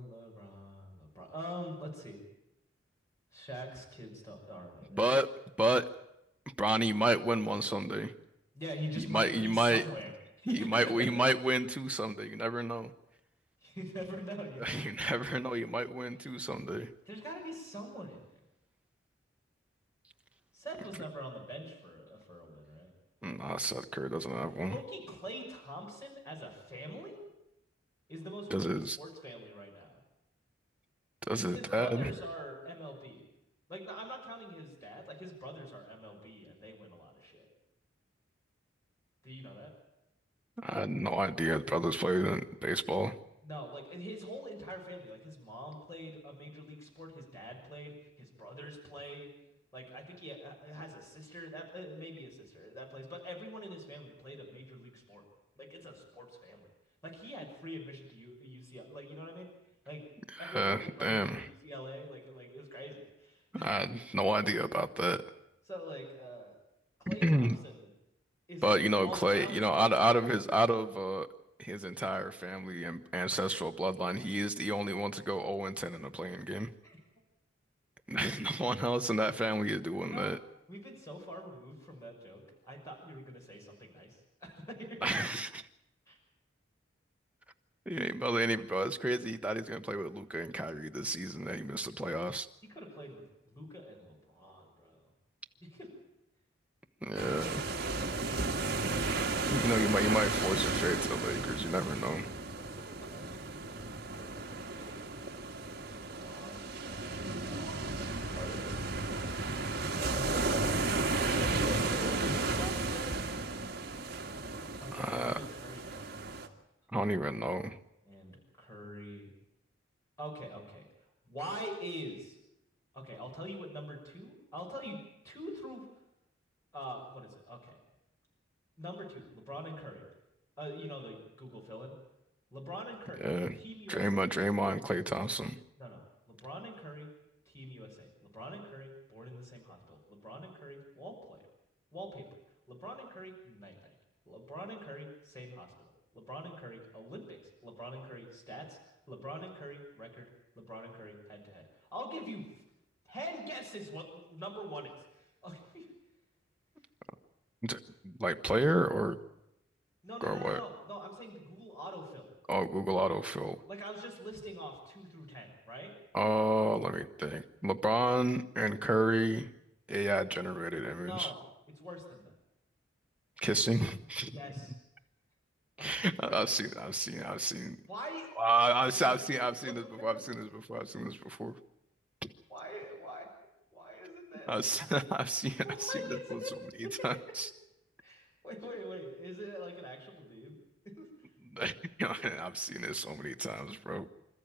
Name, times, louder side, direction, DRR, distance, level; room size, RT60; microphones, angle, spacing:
voice 1, 0.0-2.2 3.3-5.0 8.5-10.1 10.4-11.3 13.6-15.1 17.1-18.2 20.5-22.9 24.7-27.3 28.1-30.0 31.4-33.3 33.7-37.5 39.2-39.7 43.4-49.3 49.7-55.2 55.6-56.7 57.0-59.5 59.9-60.1 60.4-63.9 65.7-66.6 67.0-67.8 68.5-69.9 76.8-77.0 80.0-80.3 80.7-85.1 86.1-86.2 92.7-93.2 93.5-95.1 95.6-95.9 97.2-97.4 97.7-98.6 102.7-105.3 105.8-108.8 110.0-113.2 114.8-116.5 118.1-119.3 120.2-120.8 121.2-122.4 122.9-125.0 125.2-125.9 126.7-127.8 128.8-130.1 130.6-131.9 132.5-133.3 133.6-134.2 135.8-137.1 137.5-141.4 141.9-142.2 142.7-143.9 144.3-145.7 146.1-148.8 149.1-150.3 150.6-152.6 153.0-155.9 160.0-162.3 163.7-165.9 171.0-171.4 171.8-172.3 174.3-174.8 175.8-176.0 176.3-176.6 177.9-179.1 179.7-180.2 182.5-183.3 183.7-184.6 185.6-186.6 186.8-186.9 188.0-190.6 190.8-191.1, equal, 15° left, 1 dB, 6.0 m, -45 dB
voice 2, 4.9-5.3 5.6-5.9 6.6-8.1 9.0-9.8 10.5-12.9 14.6-16.9 23.2-24.8 28.5-29.0 31.3-32.1 40.6-43.2 60.3-61.5 63.5-65.2 67.1-67.6 68.6-71.3 71.6-76.7 78.1-80.4 85.0-85.6 87.9-92.5 97.0-97.7 99.5-102.3 114.9-115.4 116.9-117.8 133.2-133.6 133.9-135.6 157.6-159.2 160.2-160.6 162.5-163.6 166.1-169.5 169.9-171.3 173.4-174.4 175.8-177.8 178.4-181.6 184.5-186.4 187.0-187.5 191.5-194.1, right 1 dB, 5° right, 5 dB, 0.9 m, -32 dB
Beach - Waves & People, 97.2-116.5, right 3 dB, 55° right, 1.9 m, -34 dB
26.5 x 13.5 x 9.1 m, 0.86 s
head